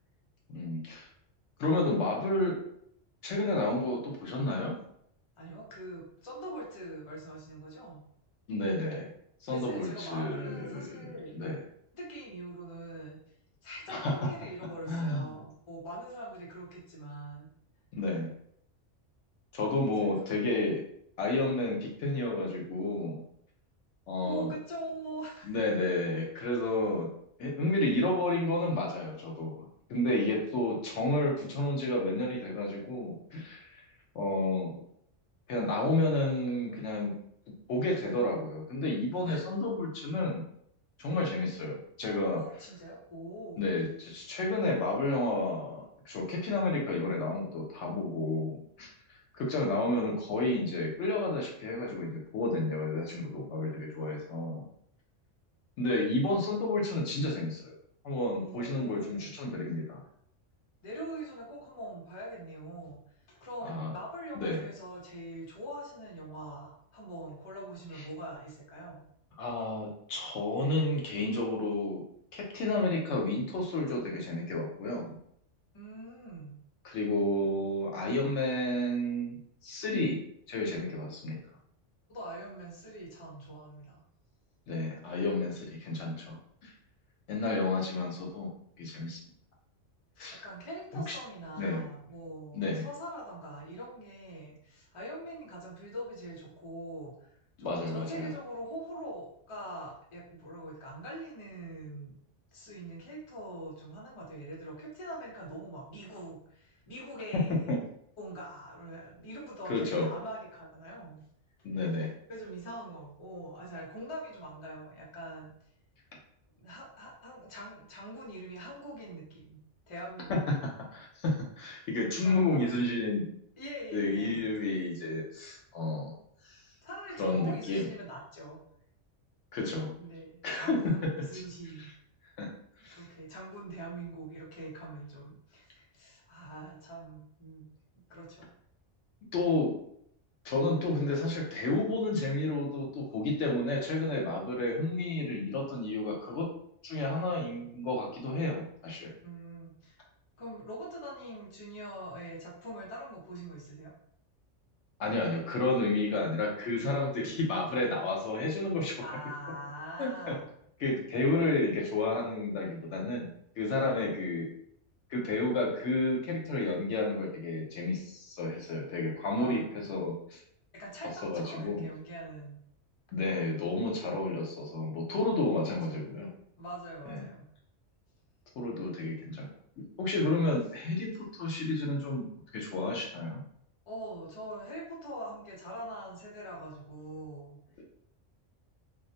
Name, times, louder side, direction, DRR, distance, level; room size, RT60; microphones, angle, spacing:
voice 1, 0.5-1.1 1.6-2.6 3.2-4.7 8.5-9.1 9.4-11.6 13.9-14.3 14.9-15.4 17.9-18.3 19.5-20.8 21.2-23.2 24.1-24.5 25.4-27.1 27.4-33.7 34.1-34.8 35.5-37.1 37.7-40.4 41.0-42.4 43.6-48.9 49.3-54.6 55.8-57.7 58.0-60.0 63.6-63.9 64.3-64.6 69.4-72.0 72.3-75.1 76.8-79.4 79.6-80.2 80.5-81.3 84.7-86.7 87.3-88.5 88.8-89.2 90.2-90.4 90.9-91.2 91.6-91.8 92.5-92.9 97.6-98.3 107.3-107.4 107.7-107.8 109.7-110.1 111.6-112.1 120.3-123.3 123.9-126.1 126.4-126.6 127.2-127.8 129.5-129.9 130.4-130.8 132.4-132.5 132.8-133.0 139.3-139.7 140.4-146.5 146.8-149.1 155.0-158.9 160.0-160.4 160.8-163.3 163.6-164.5 165.1-170.4 171.2-171.9 173.1-176.3 177.1-177.3 178.6-179.5 180.0-182.2 182.5-183.4, left 2 dB, 70° left, -1 dB, 0.9 m, -31 dB
voice 2, 5.4-8.0 9.5-11.4 11.9-13.2 13.6-17.5 20.0-20.4 24.2-25.6 39.2-39.5 42.4-43.6 58.4-59.3 60.8-63.0 63.3-69.0 75.7-76.6 82.1-84.0 90.3-97.1 97.6-102.2 102.5-107.6 108.2-111.2 112.3-115.5 116.6-119.6 119.9-120.5 122.2-122.8 123.6-124.5 126.8-128.6 129.9-131.9 132.9-137.7 138.1-138.5 149.2-150.0 150.4-153.9 159.0-160.5 163.9-164.2 169.4-169.7 170.7-172.6 175.9-176.0 176.6-177.5 183.9-187.8, right 1 dB, 35° left, -3 dB, 0.5 m, -43 dB
2.3 x 2.0 x 2.7 m, 0.69 s
omnidirectional pair, 1.3 m